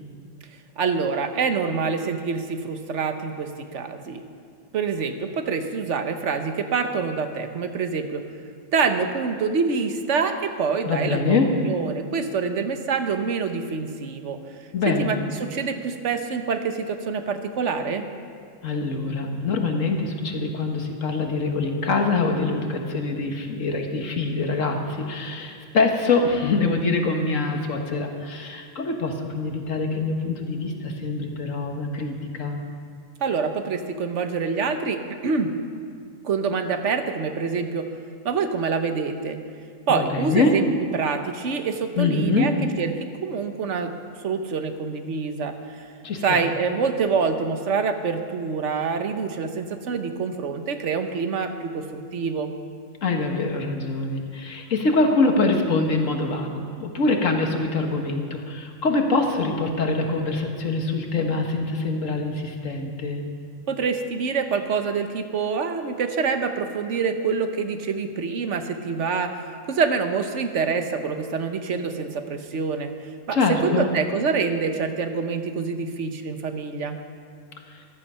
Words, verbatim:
Allora, è normale sentirsi frustrati in questi casi. Per esempio, potresti usare frasi che partono da te, come per esempio, dal mio punto di vista e poi Va dai la tua bene, opinione. Questo rende il messaggio meno difensivo. Senti, ma ti bene. succede più spesso in qualche situazione particolare? Allora, normalmente succede quando si parla di regole in casa o dell'educazione dei, fi- dei ra- dei figli, dei ragazzi. Spesso, devo dire, con mia suocera. Come posso quindi evitare che il mio punto di vista sembri però una critica? Allora potresti coinvolgere gli altri con domande aperte come per esempio ma voi come la vedete? Va Poi usa bene? esempi pratici e sottolinea che Mhm. cerchi comunque una soluzione condivisa. Ci sta. Sai, eh, molte volte mostrare apertura riduce la sensazione di confronto e crea un clima più costruttivo. Hai davvero ragione. E se qualcuno poi risponde in modo vago, oppure cambia subito argomento, come posso riportare la conversazione sul tema senza sembrare insistente? Potresti dire qualcosa del tipo, ah, mi piacerebbe approfondire quello che dicevi prima, se ti va, così almeno mostri interesse a quello che stanno dicendo senza pressione. Ma Certo. secondo te cosa rende certi argomenti così difficili in famiglia?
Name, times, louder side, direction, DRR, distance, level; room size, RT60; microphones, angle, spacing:
voice 1, 0.8-4.2 4.7-8.2 8.7-14.4 14.9-18.1 33.2-35.5 36.2-37.9 38.2-39.4 39.9-40.6 40.9-42.5 42.8-42.9 43.2-43.9 44.2-45.9 46.2-52.5 63.7-69.3 69.7-72.9 73.3-77.0, right 5 dB, 70° right, 7 dB, 1.3 m, -26 dB
voice 2, 10.9-11.5 14.7-15.1 18.6-32.6 39.9-40.5 42.0-42.5 46.0-46.4 53.0-63.2 73.3-73.9 77.7-77.9, left 3 dB, 85° left, 3 dB, 1.8 m, -24 dB
14.5 x 13.0 x 5.6 m, 2.2 s
omnidirectional pair, 1.3 m